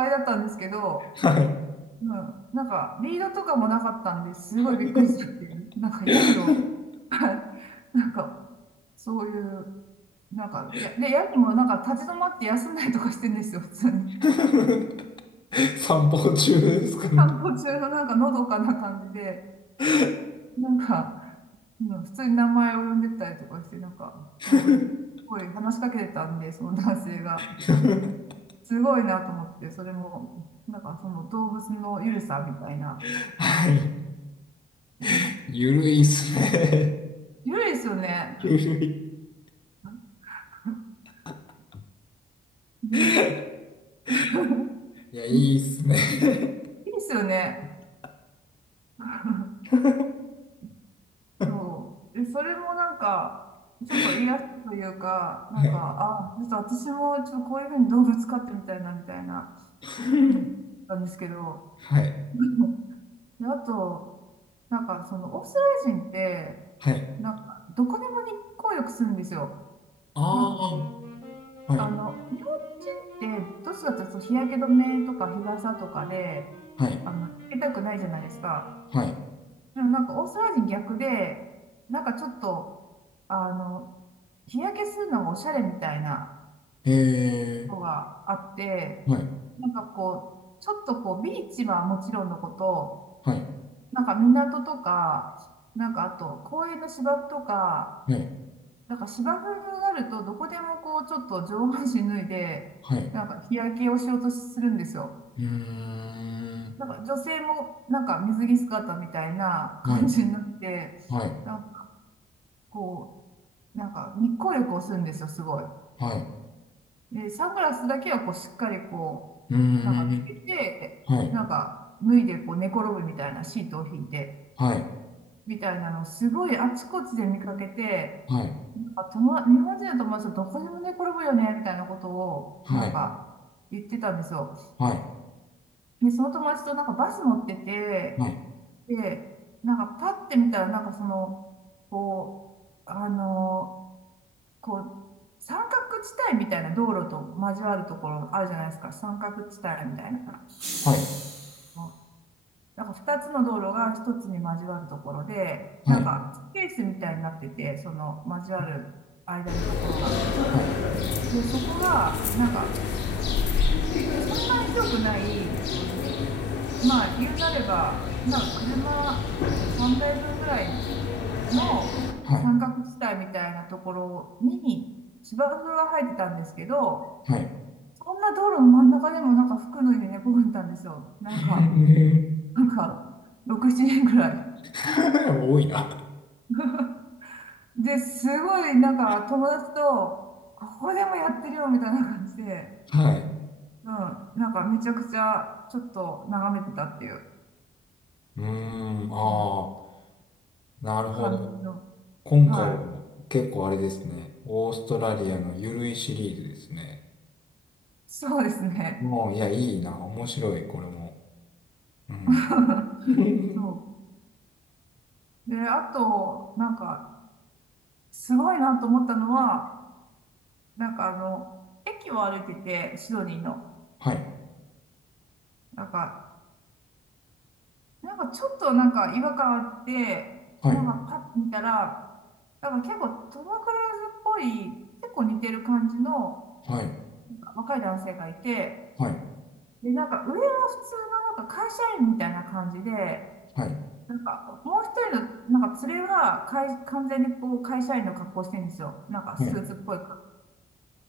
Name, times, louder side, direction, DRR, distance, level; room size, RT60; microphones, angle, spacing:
voice 1, 0.0-1.0 2.0-6.5 7.1-8.3 9.1-9.7 10.3-14.1 17.2-19.4 20.6-21.3 21.8-24.8 25.3-27.4 28.7-33.0 35.0-35.3 37.4-38.5 39.8-40.8 42.8-43.1 44.1-44.7 45.3-45.4 46.9-47.6 49.0-49.5 50.6-50.7 51.5-51.8 52.1-53.3 53.8-59.4 60.2-60.5 60.9-61.6 62.3-62.7 63.4-64.0 64.7-66.6 67.2-69.5 70.3-70.8 71.8-76.5 77.1-78.7 79.8-81.4 81.9-82.7 83.3-83.8 84.5-86.3 87.7-89.0 89.6-90.2 90.6-92.9 93.9-95.2 95.8-97.9 98.9-102.6 103.1-105.1 106.8-110.9 111.5-111.8 112.7-113.1 113.7-115.7 117.1-119.2 119.8-120.1 120.5-120.9 121.3-121.7 122.0-124.3 125.5-128.1 128.8-132.5 132.7-133.1 133.7-134.5 136.0-138.1 138.9-139.2 139.6-141.3 141.9-142.3 142.9-143.7 144.6-144.9 145.5-150.4 151.8-151.9 152.8-155.6 155.9-156.2 156.5-158.9 159.3-160.2 161.3-162.7 164.3-165.6 166.8-168.0 168.2-169.2 169.8-170.8 171.5-171.9 172.4-174.8 175.2-177.0 178.1-181.6 182.6-183.0 183.5-184.4 186.5-186.9 187.2-190.1 190.6-192.7 193.8-195.5 195.7-197.2 199.2-199.5 201.2-201.8 202.5-202.8 208.1-209.0 212.3-213.1 213.6-213.8 215.5-217.0 218.1-219.6 220.8-221.4 221.9-223.6 225.8-226.1 228.0-230.3 230.7-231.9 232.6-234.7 235.0-236.4 237.3-238.7 239.8-243.2 244.1-250.0, right 4 dB, 35° right, 9 dB, 0.4 m, -27 dB
voice 2, 1.2-1.6 4.7-5.1 6.1-6.6 10.7-10.9 14.2-14.9 15.5-17.3 19.8-20.1 24.4-24.9 27.4-28.1 33.0-33.9 35.0-36.9 38.4-38.9 41.3-41.4 42.9-43.4 44.1-44.4 45.1-46.5 49.7-50.1 51.4-51.5 53.9-54.2 55.6-55.8 59.8-60.5 61.8-62.1 66.8-67.0 70.2-70.8 71.7-71.9 76.8-77.0 78.9-79.2 86.8-87.7 89.1-89.3 93.3-93.5 98.1-98.3 102.8-103.1 105.4-106.7 109.8-110.1 111.1-111.4 116.0-116.3 119.5-120.3 121.1-121.3 124.6-124.9 128.3-128.6 132.7-133.0 134.8-135.0 138.2-138.4 150.8-151.1 155.9-156.1 158.6-158.7 160.5-160.7 172.3-172.5 177.3-177.5 181.3-182.3 184.7-185.9 192.9-193.3 198.4-199.7 200.8-201.5 202.3-203.0 203.3-207.0 209.0-211.1 212.1-212.4 213.1-213.6 224.0-224.3 230.6-230.8 236.7-236.9 239.0-239.2 243.6-243.8 249.4-249.6, left 4 dB, 30° left, 8 dB, 0.4 m, -23 dB
Wind instrument woodwind instrument, 70.7-79.4, right 2 dB, 60° right, 2.2 m, -44 dB
sound 1, 150.5-151.8, right 3 dB, 80° right, 2.0 m, -36 dB
sound 2, 159.5-172.1, left 5 dB, 90° left, 0.6 m, -28 dB
8.5 x 4.7 x 3.5 m, 1.1 s
cardioid pair, 115°, 17 cm